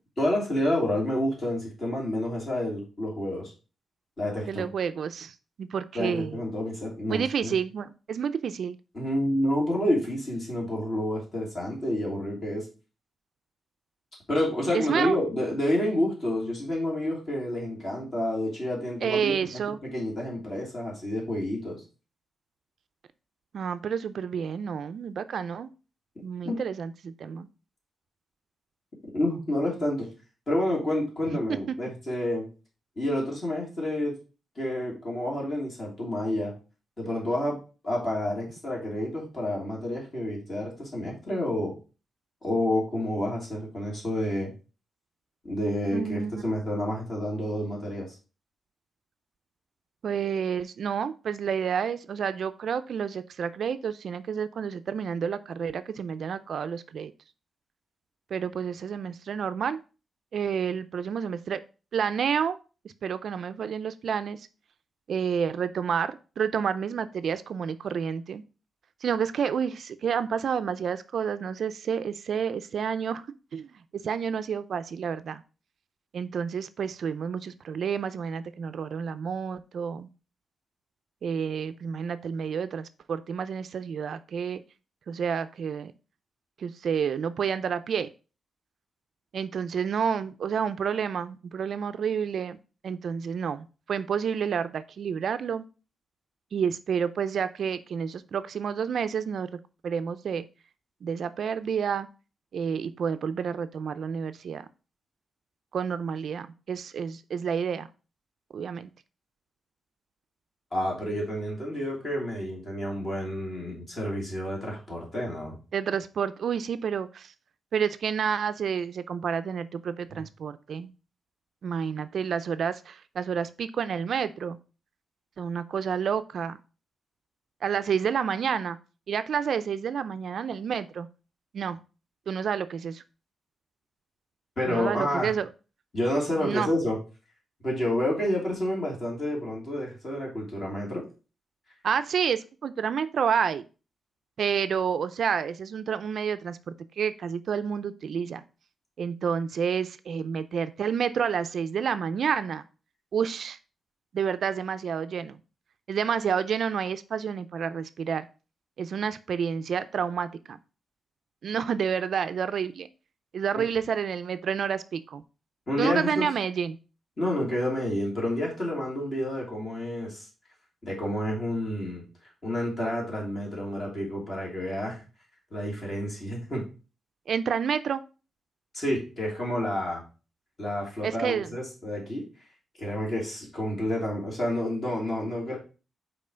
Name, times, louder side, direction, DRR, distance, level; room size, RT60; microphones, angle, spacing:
voice 1, 0.2-3.5 4.2-4.6 5.9-7.5 8.9-12.7 14.3-21.8 26.4-26.6 29.1-30.1 30.5-32.5 33.0-34.1 34.6-36.5 37.0-37.6 37.8-41.7 42.4-44.5 45.4-48.1 110.7-115.6 120.1-120.2 134.6-135.3 135.9-137.0 137.6-141.0 163.5-163.6 165.7-166.2 167.2-170.3 170.8-172.0 172.4-175.0 175.5-176.7 178.7-180.0 180.6-182.2 182.8-185.6, left 1 dB, 35° left, -3 dB, 2.9 m, -29 dB
voice 2, 4.5-6.4 7.1-8.8 14.7-15.2 19.0-19.8 23.5-25.7 26.2-27.5 31.3-31.8 45.9-46.4 50.0-57.1 58.3-59.8 60.3-61.6 61.9-62.6 63.0-64.5 65.1-68.4 69.0-73.2 73.5-75.4 76.1-80.1 81.2-84.6 85.1-85.9 86.6-88.1 89.3-92.6 92.8-95.7 96.5-99.5 99.8-100.4 101.0-102.1 102.5-104.7 105.7-107.9 108.5-108.9 115.7-117.3 117.7-120.9 121.6-124.6 125.4-126.6 127.6-128.8 129.1-131.1 131.5-131.8 132.3-133.0 134.7-135.5 136.4-136.7 141.8-143.6 144.4-148.4 149.0-152.6 153.1-153.6 154.1-155.4 155.9-158.3 158.8-160.6 161.4-162.9 163.3-165.2 165.8-166.8 177.3-178.0 181.0-181.6, right 7 dB, 60° right, 12 dB, 0.4 m, -29 dB
5.4 x 4.2 x 5.0 m, 0.34 s
wide cardioid pair, 165°, 0 cm